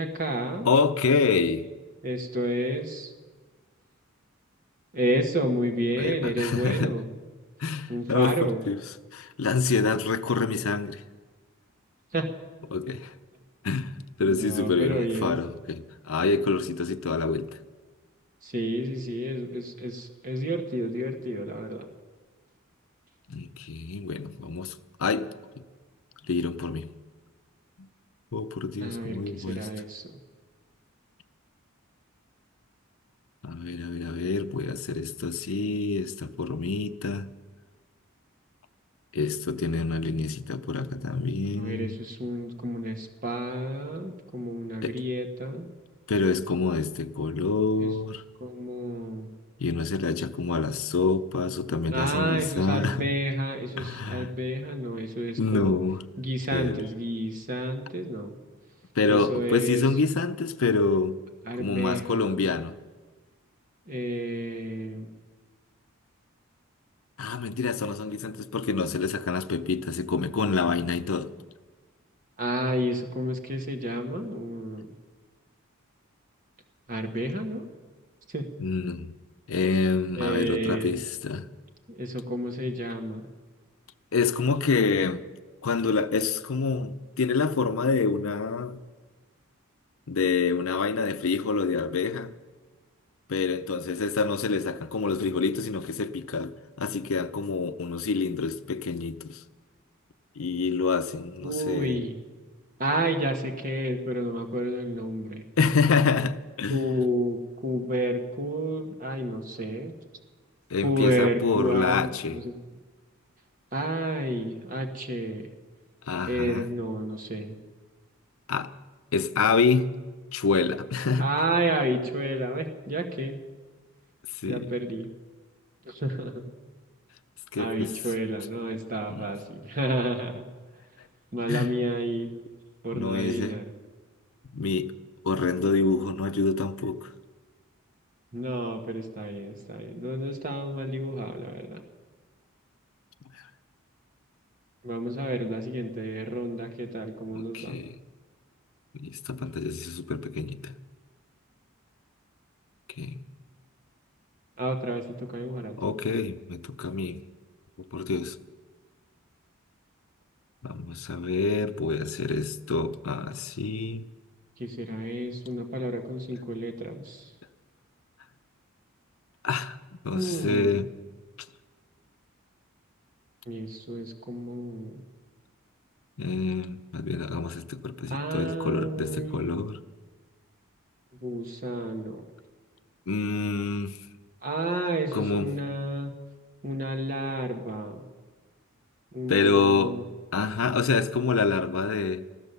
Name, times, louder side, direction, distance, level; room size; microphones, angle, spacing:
voice 1, 0.0-0.7 2.0-3.1 4.9-7.1 7.9-8.6 12.1-12.3 14.3-15.4 18.4-21.9 28.8-30.1 41.6-45.7 47.8-47.9 48.4-49.3 51.9-55.8 56.2-58.3 59.1-59.8 61.5-62.4 63.9-65.1 72.4-74.9 76.9-77.7 78.3-78.5 80.2-81.0 81.9-83.3 101.4-102.2 102.8-105.4 106.7-109.9 110.8-112.5 113.7-115.5 116.3-117.6 121.2-123.4 124.4-125.1 125.8-126.4 127.6-130.5 131.3-132.3 132.8-133.6 138.3-141.8 144.8-147.8 154.6-155.9 164.6-167.3 170.1-170.8 173.5-175.0 178.1-179.5 181.2-182.2 184.4-186.1 186.6-188.0 189.1-190.0, right 1 dB, 40° right, 1.3 m, -30 dB
voice 2, 0.6-1.7 6.0-6.9 7.6-8.8 9.1-11.0 12.7-13.1 13.6-17.5 23.3-24.7 25.0-25.3 25.6-25.7 26.3-26.9 27.8-27.9 28.3-29.7 33.4-37.3 39.1-42.0 44.8-44.9 46.1-48.2 49.6-53.1 53.8-54.3 55.4-56.1 56.5-56.8 59.0-61.2 61.6-62.8 67.2-71.3 78.6-79.1 79.5-81.5 84.1-85.2 85.6-88.8 90.1-92.3 93.3-99.4 100.4-102.0 105.6-106.8 110.7-112.4 116.1-116.7 118.5-118.7 119.1-120.0 120.3-121.3 124.4-124.7 127.5-127.9 129.1-129.3 131.5-131.7 132.9-133.5 134.5-134.9 135.2-137.1 143.3-143.4 147.3-148.0 148.9-150.8 153.0-153.2 155.8-157.2 157.8-158.4 160.6-164.1 169.4-169.8 170.0-170.9 176.2-179.8 183.1-184.0 185.1-185.5 189.3-190.0 190.3-192.3, left 4 dB, 80° left, 0.6 m, -27 dB
15.0 x 13.0 x 6.7 m
head